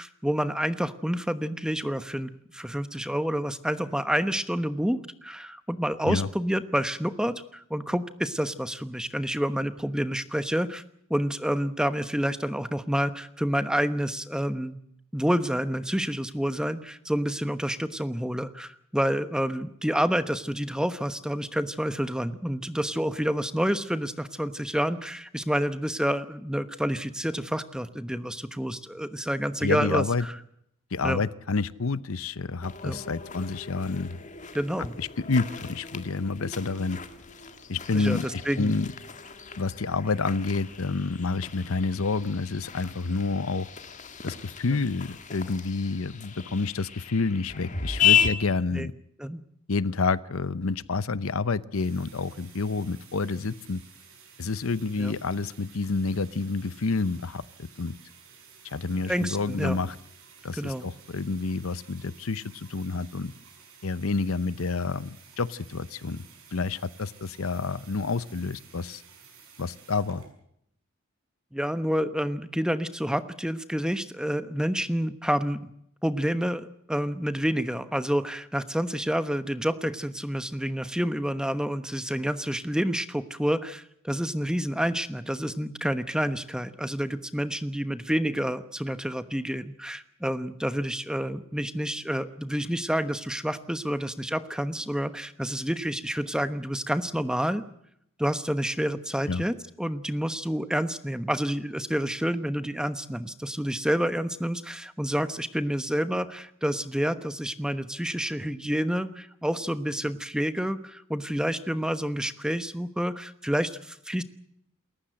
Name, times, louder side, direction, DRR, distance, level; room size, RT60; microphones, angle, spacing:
voice 1, 0.0-10.8 11.1-14.8 15.1-30.0 31.0-31.2 32.8-33.0 34.5-34.9 37.9-38.7 48.7-48.9 49.2-49.4 55.0-55.2 59.1-59.8 60.6-60.9 71.5-75.6 76.0-97.6 98.2-114.2, equal, 5° right, 12 dB, 1.0 m, -28 dB
voice 2, 29.6-30.3 30.9-34.2 35.0-37.0 37.7-38.9 39.6-43.7 44.2-48.9 49.7-53.8 54.4-58.0 58.6-60.0 60.4-63.3 63.8-66.2 66.5-69.0 69.6-70.2 99.3-99.4, left 4 dB, 80° left, 18 dB, 0.8 m, -29 dB
sound 1, 32.6-48.3, left 9 dB, 35° left, 1.9 m, -33 dB
sound 2, 51.7-70.3, right 6 dB, 75° right, 7.1 m, -53 dB
28.5 x 14.5 x 7.7 m, 0.73 s
head